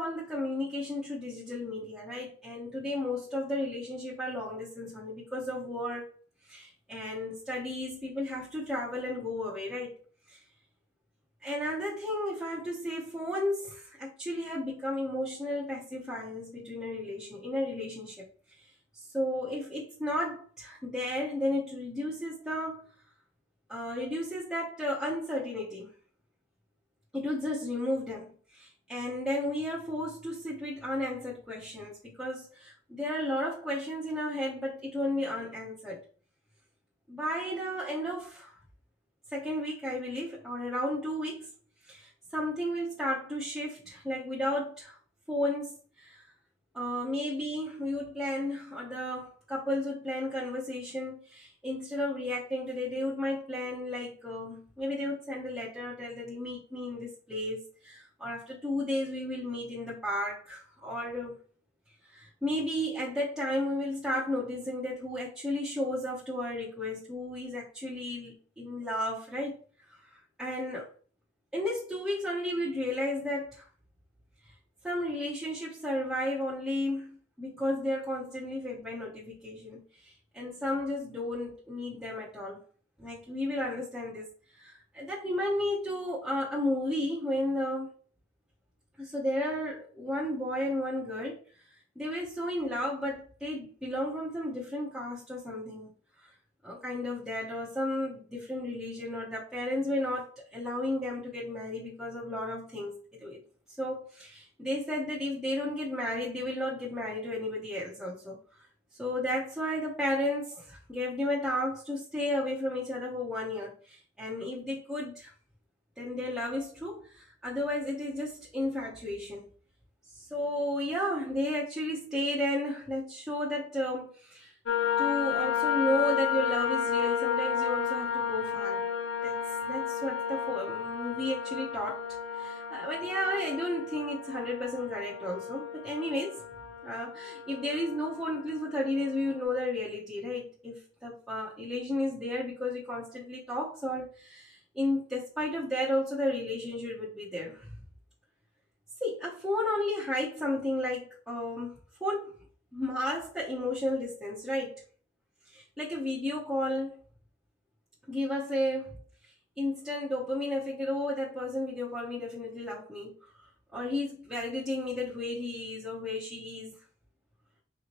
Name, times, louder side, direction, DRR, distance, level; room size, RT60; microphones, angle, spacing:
voice 1, 0.0-6.2 6.5-9.9 10.3-10.4 11.4-18.3 18.9-22.9 23.7-25.9 27.1-36.0 37.1-38.5 39.3-41.5 41.9-45.0 45.3-46.2 46.7-61.4 62.1-69.6 70.4-70.9 71.5-73.6 74.8-82.6 83.0-84.3 84.6-87.9 89.0-91.4 92.0-95.9 96.6-103.4 103.8-108.4 109.0-115.3 116.0-119.5 120.1-124.5 125.0-128.8 129.2-129.4 129.7-132.0 132.3-136.4 136.8-147.7 149.0-151.7 152.0-152.4 152.7-154.8 155.5-157.0 158.1-159.0 159.6-163.3 163.7-166.8, left 1 dB, ahead, -7 dB, 0.7 m, -33 dB
sound 1, 124.7-139.4, left 8 dB, 85° left, 0.5 m, -32 dB
3.5 x 3.0 x 2.9 m, 0.41 s
head